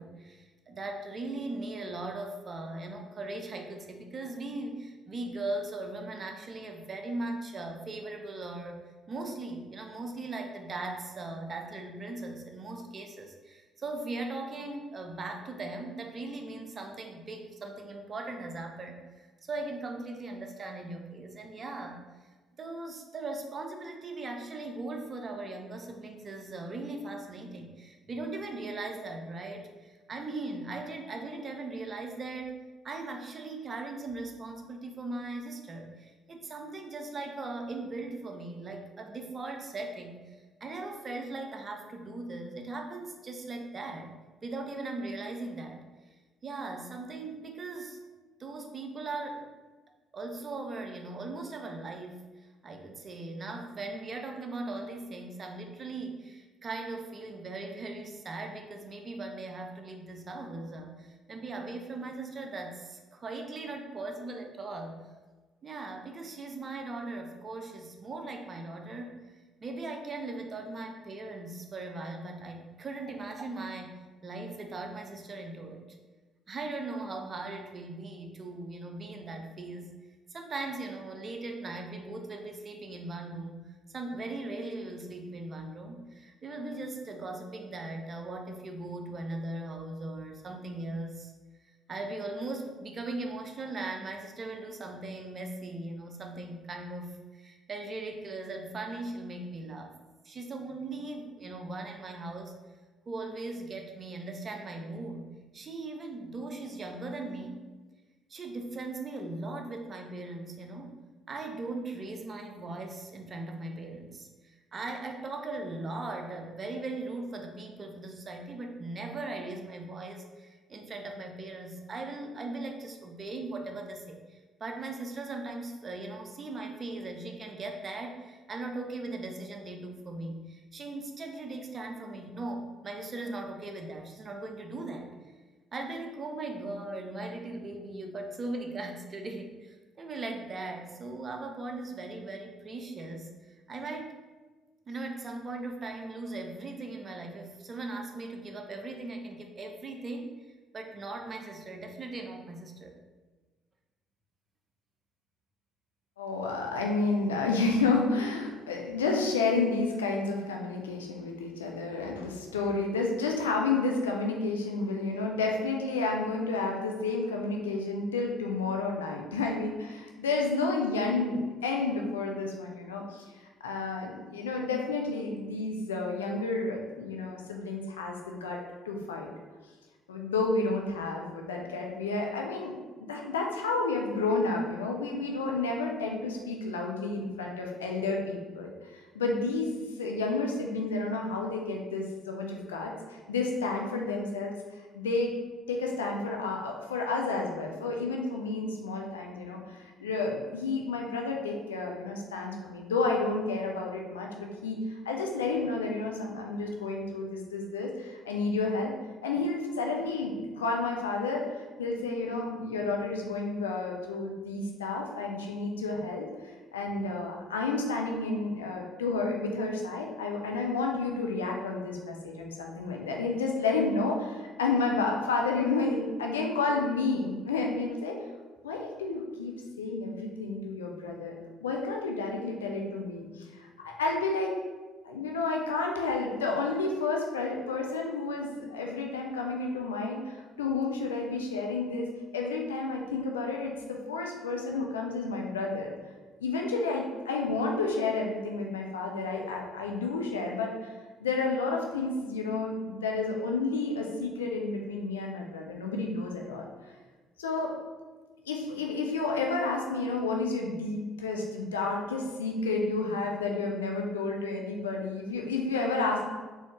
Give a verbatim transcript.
that really need a lot of uh, you know courage, I could say, because we we girls or women actually are very much uh, favorable, or mostly, you know mostly like the dad's uh, dad's little princess in most cases. So if we are talking uh, back to them, that really means something big, something important has happened. So I can completely understand in your case. And yeah, those the responsibility we actually hold for our younger siblings is uh, really fascinating. We don't even realize that, right? I mean, I did I didn't even realize that I'm actually carrying some responsibility for my sister. It's something just like uh, inbuilt for me, like a default setting. I never felt like I have to do this. It happens just like that, without even I'm realizing that. Yeah, something because those people are also our, you know, almost our life, I could say. Now, when we are talking about all these things, I'm literally kind of feeling very, very sad because maybe one day I have to leave this house uh, and be away from my sister. That's quietly not possible at all. Yeah, because she's my daughter, of course, she's more like my daughter. Maybe I can live without my parents for a while, but I couldn't imagine my life without my sister into it. I don't know how hard it will be to, you know, be in that phase. Sometimes, you know, late at night, we both will be sleeping in one room. Some very rarely we will sleep in one room. We will be just uh, gossiping that uh, what if you go to another house or something else. I'll be almost becoming emotional, and my sister will do something messy, you know, something kind of well, ridiculous and funny. She'll make me laugh. She's the only, you know, one in my house who always get me, understand my mood. She, even though she's younger than me, she defends me a lot with my parents, you know. I don't raise my voice in front of my parents. I, I talk a lot, uh, very, very rude for the people, for the society, but never I raise my voice in front of my parents. I will, I'll be like just obeying whatever they say. But my sister sometimes, uh, you know, see my face and she can get that I'm not okay with the decision they do for me. She instantly takes stand for me. No, my sister is not okay with that. She's not going to do that. I'll be like, oh my god, my little baby, you got so many cards today. I'll be like that. So our bond is very, very precious. I might, you know, at some point of time lose everything in my life. If someone asks me to give up everything, I can give everything, but not my sister. Definitely not my sister. Oh, uh, I mean, uh, you know, uh, just sharing these kinds of communication with each other and the story, this just having this communication will, you know, definitely I'm going to have the same communication till tomorrow night. I mean, there's no yen- end for this one, you know. Uh, you know, definitely these uh, younger, you know, siblings has the gut to fight, though we don't have that cat. We are, I mean, that, that's how we have grown up, you know. We we don't never tend to speak loudly in front of elder people, but these s- younger siblings, I don't know how they get this so much of guts. They stand for themselves. They take a stand for uh, uh, for us as well, for even for me in small times, you know. R- he My brother take uh, you know stands for me, though I don't care about it much, but he, I'll just let him know that, you know, some I'm just going through this this this I need your help. And he'll suddenly call my father. He'll say, you know, your daughter is going uh, through these stuff and she needs your help, and uh, I am standing in uh, to her with her side. I and I want you to react on this message and something like that. He'll just let him know. And my ba- father, you know, he'll again call me and he'll say, why do you keep saying everything to your brother? Why can't you directly tell it to me? I- I'll be like, you know, I can't help. The only first pre- person who is every time coming into mind, to whom should I be sharing this? Every time I think about it, it's the first person who comes is my brother. Eventually, I I want to share everything with my father. I I, I do share, but there are a lot of things, you know, that is only a secret in between me and my brother. Nobody knows at all. So if, if if you ever ask me, you know, what is your deepest darkest secret you have that you have never told to anybody, if you if you ever ask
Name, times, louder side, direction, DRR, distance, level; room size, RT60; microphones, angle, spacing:
voice 1, 0.0-8.8 9.1-19.0 19.4-22.0 22.6-32.6 32.8-40.4 40.6-44.1 44.4-45.8 46.4-48.0 48.4-49.5 50.1-65.0 65.6-75.9 76.5-79.9 80.3-83.6 83.9-91.3 91.6-99.9 100.2-102.5 103.1-105.2 105.5-107.7 108.3-110.9 111.3-135.2 135.7-144.1 144.9-150.5 150.7-152.9 169.6-169.7, right 2 dB, 40° right, 3 dB, 0.6 m, -39 dB
voice 2, 156.2-173.2 173.6-178.6 178.8-179.3 180.1-182.7 183.1-194.5 194.9-195.3 195.7-208.9 209.2-228.2 228.6-234.5 235.0-242.1 242.3-245.9 246.4-250.9 251.2-256.6 257.4-257.7 258.5-266.2, left 3 dB, 85° left, 2 dB, 0.4 m, -31 dB
4.2 x 3.4 x 3.0 m, 1.3 s
figure-of-eight pair, 45°, 0 cm